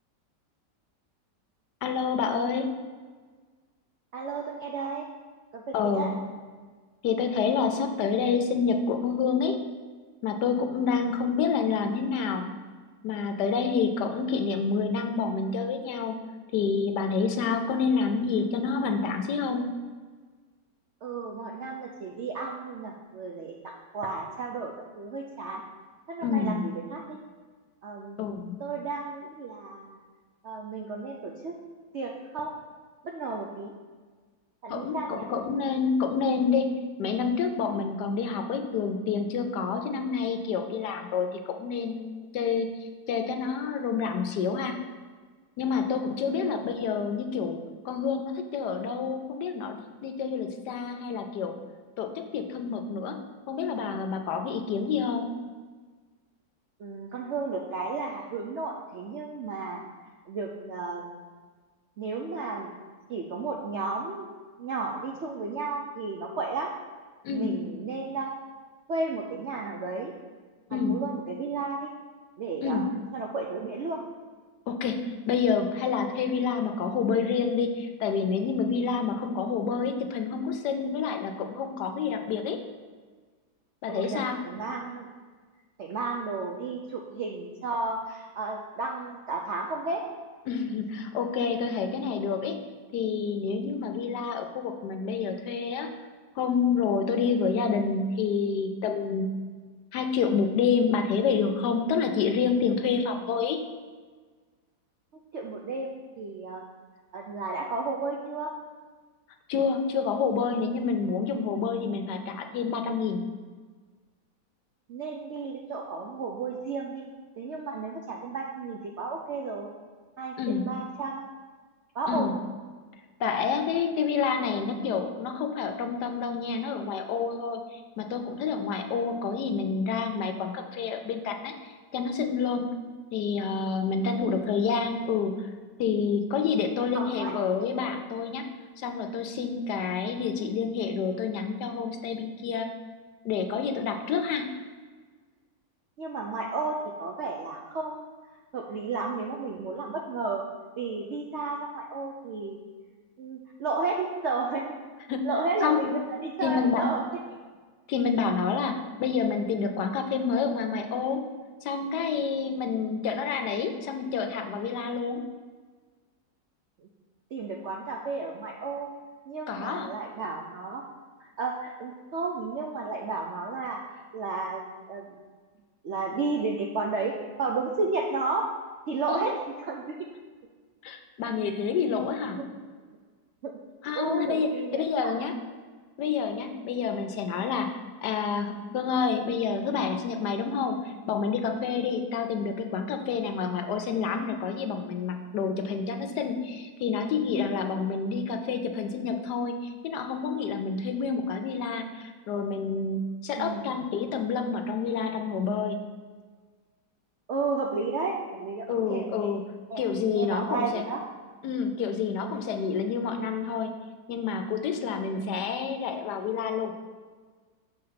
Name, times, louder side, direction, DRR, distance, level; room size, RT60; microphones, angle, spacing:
voice 1, 1.8-2.7 5.7-6.2 7.0-9.6 10.2-12.5 13.0-16.2 16.5-19.7 26.2-26.7 28.2-28.6 34.7-42.7 43.1-44.8 45.6-51.5 52.0-53.2 53.5-55.3 67.2-67.6 70.7-71.0 72.6-72.9 74.7-75.0 75.3-82.6 83.8-84.4 90.5-92.6 92.9-95.9 96.4-99.4 99.9-103.6 109.5-113.2 120.4-120.8 122.1-122.4 123.2-132.7 133.1-135.5 135.8-138.5 138.8-142.7 143.2-144.5 155.1-155.2 155.6-155.9 156.4-156.8 157.9-161.2 161.6-165.2 169.5-169.9 179.1-179.4 180.8-182.4 183.8-185.3 186.0-205.8 208.7-209.4 209.8-210.8 211.4-213.7 214.1-216.7, left 6 dB, 80° left, 6 dB, 1.2 m, -28 dB
voice 2, 4.1-5.1 5.5-6.1 11.1-11.2 21.0-25.6 26.1-27.2 27.8-28.2 28.6-30.0 30.4-31.5 31.9-32.5 33.0-33.7 34.6-35.3 46.2-46.6 56.8-59.8 60.3-61.2 62.0-62.7 63.1-64.3 64.6-66.7 67.3-68.3 68.9-70.1 70.7-71.9 72.4-72.8 73.1-74.0 83.9-85.1 85.8-90.0 105.3-106.6 107.1-108.5 114.9-117.0 117.4-119.7 120.2-121.2 121.9-122.3 134.2-134.4 136.7-137.3 146.0-148.1 148.5-150.4 150.8-152.6 153.2-154.8 155.2-157.0 157.3-157.4 167.3-168.9 169.3-170.8 171.2-173.8 174.1-174.6 174.9-175.2 175.8-177.1 177.4-178.5 178.9-179.3 179.6-179.9 182.4-182.5 183.4-183.5 183.9-185.2 203.4-203.8 207.3-209.3 209.7-211.0 212.4-212.5 215.1-215.4, right 4 dB, 70° right, 0 dB, 0.6 m, -33 dB
6.7 x 3.6 x 5.6 m, 1.4 s
omnidirectional pair, 1.9 m